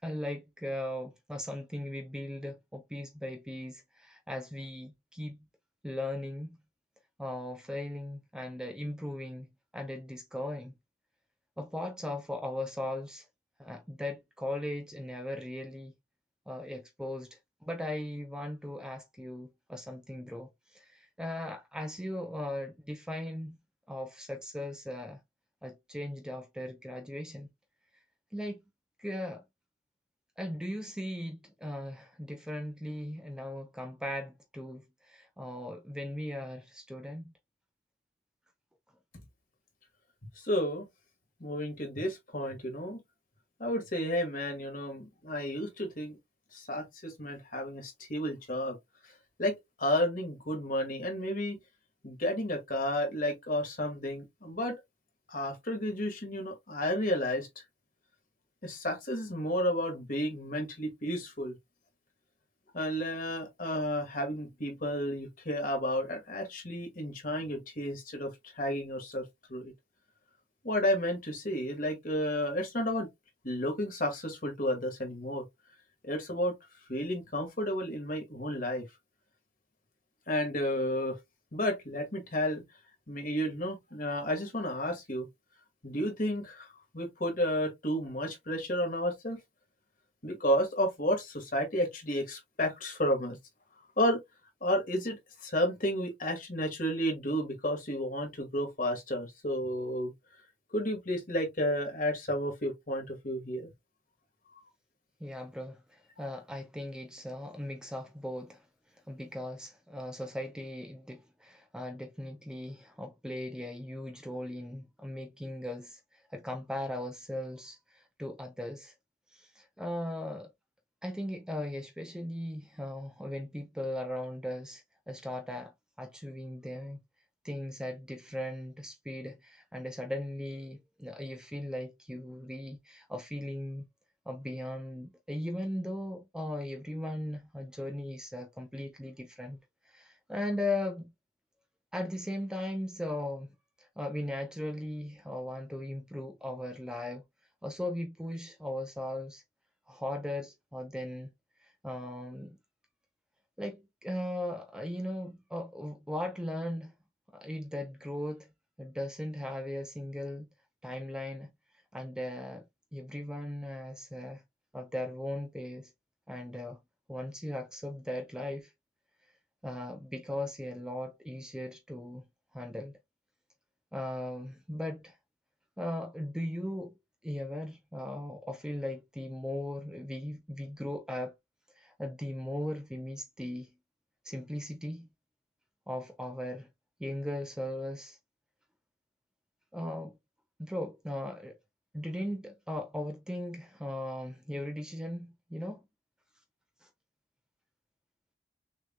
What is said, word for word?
uh, like uh, uh, something we build uh, piece by piece as we keep learning, uh, failing, and uh, improving and uh, discovering a parts of ourselves uh, that college never really uh, exposed. But I want to ask you uh, something, bro. Uh, as you uh, define of success uh, uh, changed after graduation, like uh, uh, do you see it uh, differently now compared to uh, when we are student? So, moving to this point, you know, I would say, hey man, you know, I used to think success meant having a stable job, like earning good money and maybe getting a car, like or something. But after graduation, you know, I realized success is more about being mentally peaceful and uh, uh, having people you care about and actually enjoying your day instead of dragging yourself through it. What I meant to say is like uh, it's not about looking successful to others anymore. It's about feeling comfortable in my own life. And uh, but let me tell me, you know, uh, I just want to ask you: do you think we put uh, too much pressure on ourselves because of what society actually expects from us, or or is it something we actually naturally do because we want to grow faster? So could you please like uh, add some of your point of view here? Yeah, bro. Uh, I think it's a mix of both because uh, society def- uh, definitely uh, played a huge role in uh, making us uh, compare ourselves to others. Uh, I think, uh, especially uh, when people around us uh, start uh, achieving their things at different speed, and suddenly uh, you feel like you re are feeling uh, beyond, even though uh, everyone uh, journey is uh, completely different. And uh, at the same time, so uh, we naturally uh, want to improve our life. Uh, so we push ourselves harder uh, than um, like uh, you know uh, what learned uh, it that growth doesn't have a single timeline, and uh, everyone has uh, of their own pace. And uh, once you accept that, life uh, becomes a lot easier to handle. Um, but uh, do you ever uh, feel like the more we we grow up, uh, the more we miss the simplicity of our younger selves? Uh, bro, uh, didn't uh, overthink um, every decision, you know?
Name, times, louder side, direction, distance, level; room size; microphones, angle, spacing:
voice 1, 0.0-5.4 5.8-6.6 7.2-10.8 11.6-13.3 13.6-15.9 16.5-23.6 23.9-25.2 25.6-27.5 28.3-28.6 29.0-29.4 30.4-37.3 105.2-108.6 109.1-118.9 119.3-120.5 121.0-125.7 126.0-127.0 127.4-133.9 134.3-141.1 141.9-147.2 147.6-149.4 149.9-151.3 151.6-152.6 153.6-156.9 157.3-158.5 158.8-160.5 160.8-161.5 161.9-162.6 162.9-164.4 164.7-165.9 166.3-166.8 167.1-168.7 169.6-172.3 172.5-173.0 173.9-175.2 175.8-176.9 177.2-181.3 181.8-183.7 184.2-185.1 185.9-186.7 187.0-188.2 189.7-190.2 190.6-191.6 191.9-195.9 196.8-196.9, left 1 dB, 5° right, 0.8 m, -38 dB
voice 2, 40.4-40.9 41.4-43.0 43.6-46.2 46.5-48.8 49.4-51.6 52.0-54.8 55.3-57.6 58.6-61.6 62.7-69.7 70.6-73.1 73.4-75.4 76.0-76.5 76.9-78.9 80.3-81.2 81.5-82.6 83.1-85.3 85.8-86.7 86.9-89.4 90.2-93.4 94.0-94.2 94.6-100.1 100.7-103.7, equal, 50° left, 1.9 m, -32 dB
6.4 x 3.4 x 2.3 m
head